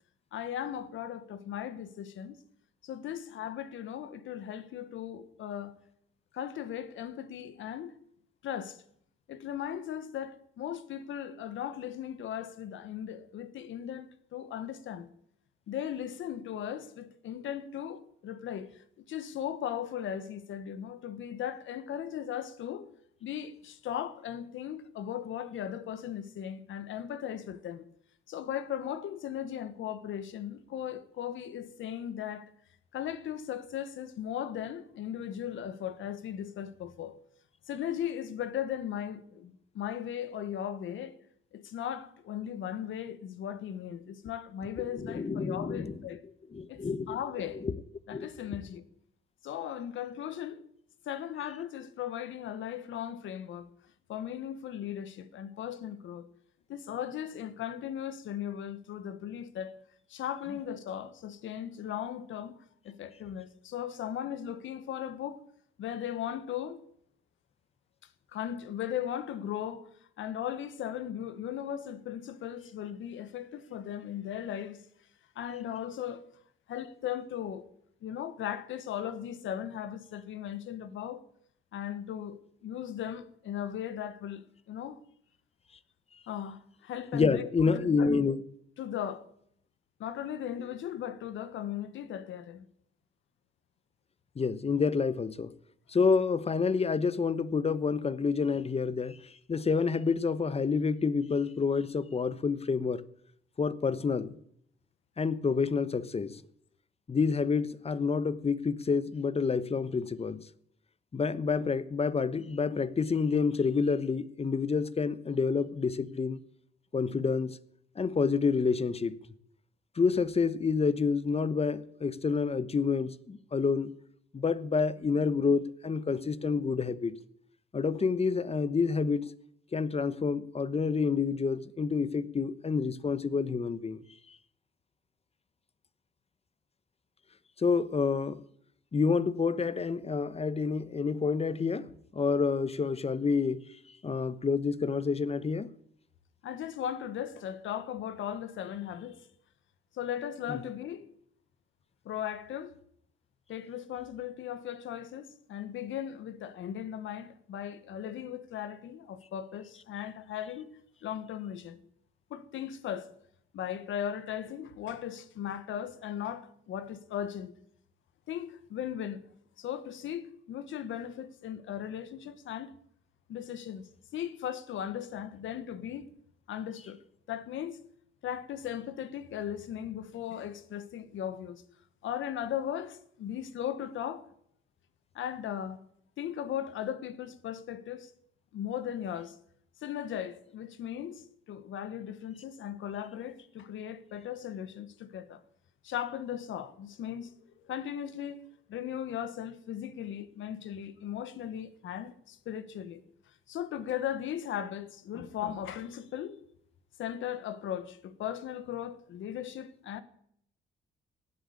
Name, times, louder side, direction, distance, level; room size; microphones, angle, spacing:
voice 1, 0.3-2.4 2.8-5.8 6.3-7.9 8.4-8.8 9.3-15.1 15.7-22.8 23.2-27.9 28.3-32.5 32.9-37.2 37.7-41.1 41.5-46.2 46.7-46.8 47.1-47.6 48.1-48.8 49.4-50.6 51.0-53.7 54.1-56.3 56.7-59.8 60.1-62.6 62.8-65.4 65.8-66.8 68.3-69.9 70.2-74.8 75.3-76.3 76.7-77.7 78.0-81.2 81.7-85.0 86.3-88.1 88.8-89.3 90.0-92.6 146.4-149.3 149.9-151.0 152.0-152.7 153.5-160.7 161.0-161.8 162.3-163.1 163.5-167.5 168.3-169.2 169.6-172.7 173.3-176.1 176.5-177.0 177.3-177.8 178.2-181.6 182.0-184.2 185.1-185.8 186.2-188.1 188.5-189.4 189.8-195.4 195.8-197.3 197.6-198.4 198.7-203.0 203.5-206.4 207.0-210.0, left 10 dB, 75° left, 1.4 m, -37 dB
voice 2, 45.0-45.9 46.5-47.2 47.6-47.7 48.1-48.3 87.1-88.4 94.4-95.5 95.9-103.0 103.6-104.3 105.2-106.4 107.1-110.4 111.1-116.4 116.9-117.6 118.0-119.2 120.0-123.9 124.3-127.1 127.7-129.3 129.7-134.0 137.6-138.4 138.9-143.6 144.0-145.7 150.5-150.6, left 5 dB, 30° left, 1.0 m, -28 dB
17.5 x 8.0 x 8.6 m
cardioid pair, 90°, 20 cm